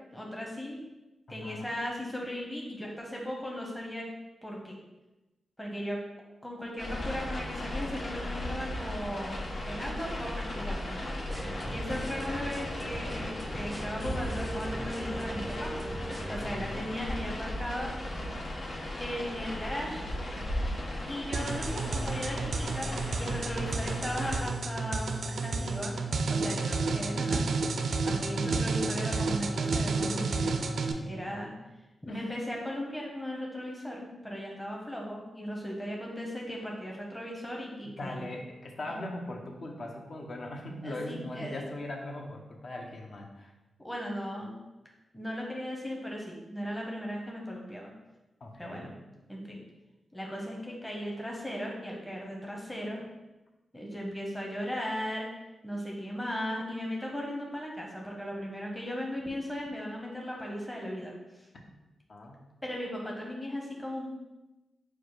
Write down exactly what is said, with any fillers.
otra sí, en esa sí sobreviví y yo hasta hace poco no sabía por qué. Porque yo con cualquier locura con la que salía siempre me iba como pelando o castigando. Y esa fue una vez que este, estaba jugando con la película de mi papá. O sea, la tenía ahí aparcada en el garage. Y yo como era chiquita y el retrovisor estaba hasta, hasta arriba. O sea, yo no quería nada. Aquí el retrovisor era como una cosa de era... Me empecé a columpiar con el retrovisor, pero ya estaba flojo y resulta y acontece que partí el retrovisor y, y Dale, estaba flojo por tu culpa, supongo, ¿no? Lo sí, bueno, eh, ya estuviera flojo por culpa de alguien más. Bueno, no, no lo quería decir, pero sí, no era la primera vez que me columpiaba. Okay. Pero bueno, en fin. La cosa es que caí el trasero y al caer del trasero yo empiezo a llorar, no sé qué más, y me meto corriendo para la casa porque lo primero que yo vengo y pienso es me van a meter la paliza de la vida. Pero mi papá también es así como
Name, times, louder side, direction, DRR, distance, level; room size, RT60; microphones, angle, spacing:
voice 1, 0.1-0.8 1.3-4.1 4.4-4.8 5.6-6.0 6.4-9.4 9.7-11.0 11.7-15.7 16.3-17.9 19.0-20.0 21.1-26.0 26.3-27.6 28.0-30.5 31.0-31.5 32.0-38.3 40.8-41.6 43.8-44.5 45.1-47.9 48.6-48.9 49.3-49.6 50.1-53.0 53.7-55.3 55.6-61.1 62.6-64.1, equal, 10° left, -1 dB, 0.9 m, -37 dB
voice 2, 1.3-1.6 16.4-16.9 28.4-28.7 31.3-31.4 32.1-32.4 37.8-43.5 48.4-48.9 62.1-62.4, left 1 dB, 60° left, 1 dB, 0.8 m, -40 dB
sound 1, 6.8-24.4, left 1 dB, 85° left, 1.0 m, -36 dB
sound 2, 11.3-16.6, right 1 dB, 15° right, 0.5 m, -40 dB
sound 3, 21.3-30.9, right 3 dB, 75° right, 0.4 m, -31 dB
4.7 x 2.2 x 4.6 m, 1.0 s
cardioid pair, 60°, 0 cm